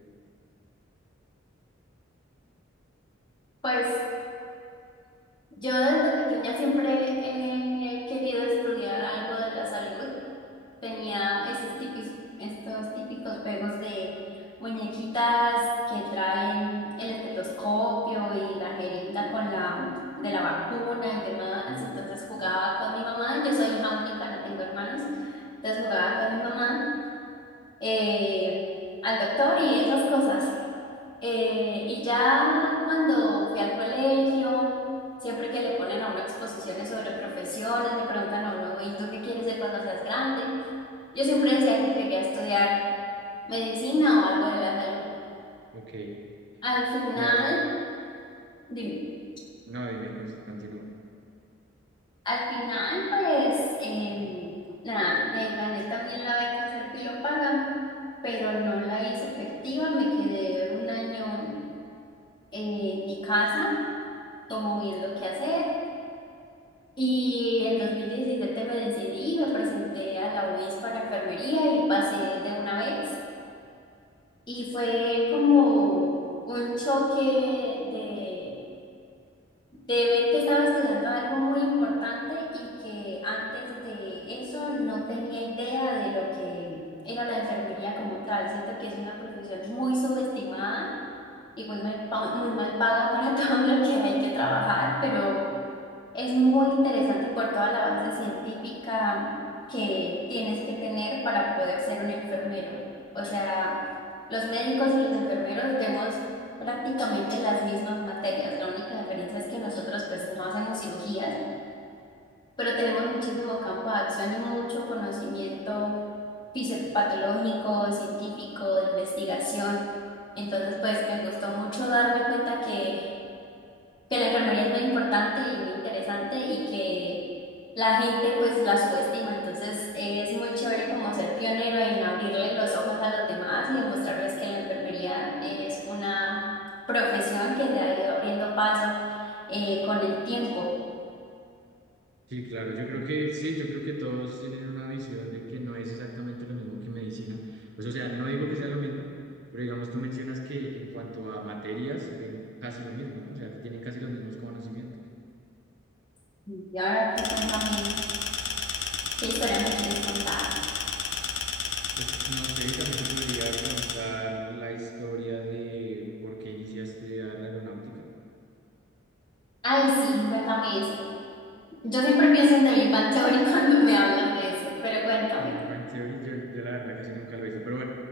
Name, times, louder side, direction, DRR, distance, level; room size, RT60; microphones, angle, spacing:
voice 1, 3.6-3.9 5.6-10.2 10.8-12.1 12.4-14.2 14.6-26.9 27.8-28.7 29.0-30.5 31.2-34.8 35.2-40.5 41.1-42.8 43.5-45.1 46.6-47.6 48.7-49.0 52.3-54.5 54.8-57.7 58.2-61.6 62.5-63.8 64.5-65.7 67.0-73.0 74.5-78.6 79.9-90.9 91.6-95.5 96.1-99.3 99.7-102.8 103.1-103.8 104.3-106.2 106.6-111.4 112.6-116.0 116.5-119.9 120.4-123.1 124.1-127.2 127.8-136.5 136.9-140.8 156.5-157.9 159.2-160.7 169.6-171.0 171.8-175.6, left 1 dB, 25° left, -3 dB, 1.9 m, -27 dB
voice 2, 45.7-46.1 47.2-47.4 49.7-50.9 142.3-149.1 149.5-154.9 162.0-167.9 175.4-177.8, right 1 dB, 60° right, 1 dB, 1.4 m, -35 dB
sound 1, 157.2-163.9, left 6 dB, 70° left, 0.9 m, -31 dB
15.0 x 8.2 x 5.1 m, 2.4 s
head